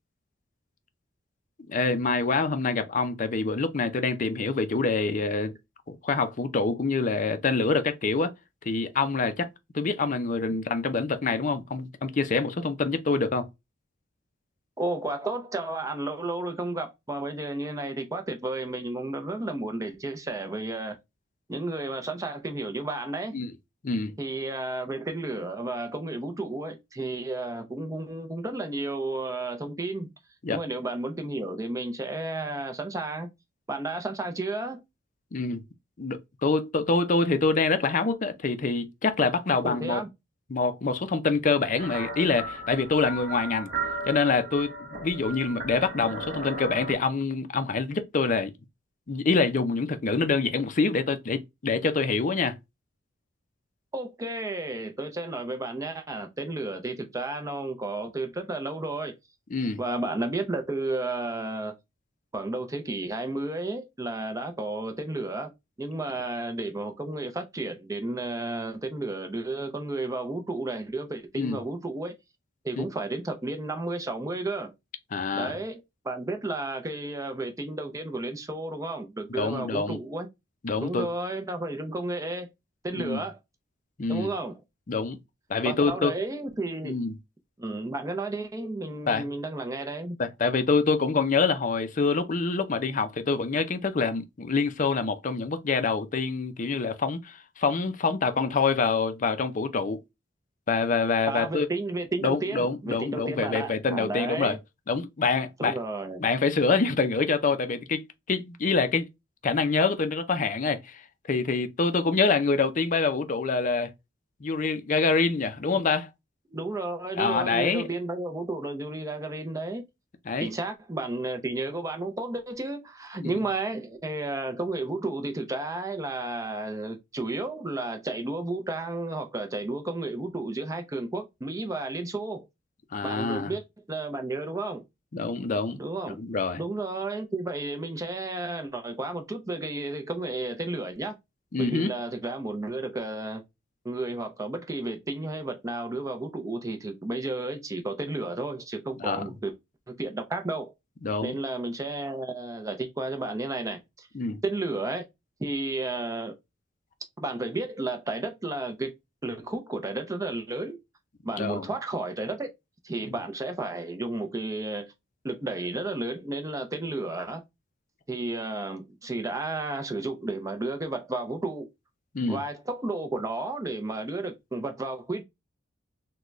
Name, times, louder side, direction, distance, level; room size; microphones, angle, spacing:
voice 1, 1.7-5.5 5.9-8.3 8.7-9.5 9.7-13.5 23.3-23.5 23.8-24.1 30.4-30.6 35.3-35.6 36.0-40.0 40.5-43.7 44.1-48.5 49.1-52.6 59.5-59.8 71.4-71.6 72.8-72.9 75.1-75.6 79.3-80.0 80.6-81.1 82.9-83.3 84.0-84.3 84.9-85.2 85.5-86.1 86.8-87.1 89.1-89.3 90.2-100.0 100.7-101.7 102.2-104.6 104.9-105.8 106.2-109.1 109.4-111.0 111.3-113.9 114.4-116.1 117.2-117.9 120.3-120.5 123.2-123.4 132.9-133.5 135.1-135.8 136.2-136.6 141.5-141.9 149.0-149.2 151.0-151.3 154.1-154.4 161.4-161.7 172.1-172.4, left 4 dB, 40° left, 0.5 m, -26 dB
voice 2, 14.8-21.0 21.5-23.4 24.2-30.1 30.5-33.3 33.7-34.8 39.6-40.1 53.9-59.2 59.8-61.7 62.3-65.5 65.8-72.2 72.6-74.7 75.3-80.3 80.8-82.5 82.8-83.4 84.1-84.6 85.6-86.9 87.6-90.2 101.3-104.6 105.6-106.2 116.5-119.8 120.4-132.5 133.0-133.6 133.9-134.8 135.7-136.2 136.6-141.2 141.6-143.4 143.8-149.5 149.9-150.7 151.2-154.1 154.4-155.0 155.4-156.4 157.2-158.9 159.2-160.8 161.2-162.5 162.8-164.9 165.2-167.4 168.1-171.7 172.3-175.2, right 2 dB, 15° right, 0.6 m, -32 dB
sound 1, 41.8-46.9, right 2 dB, 45° right, 0.9 m, -35 dB
3.8 x 2.2 x 3.0 m
head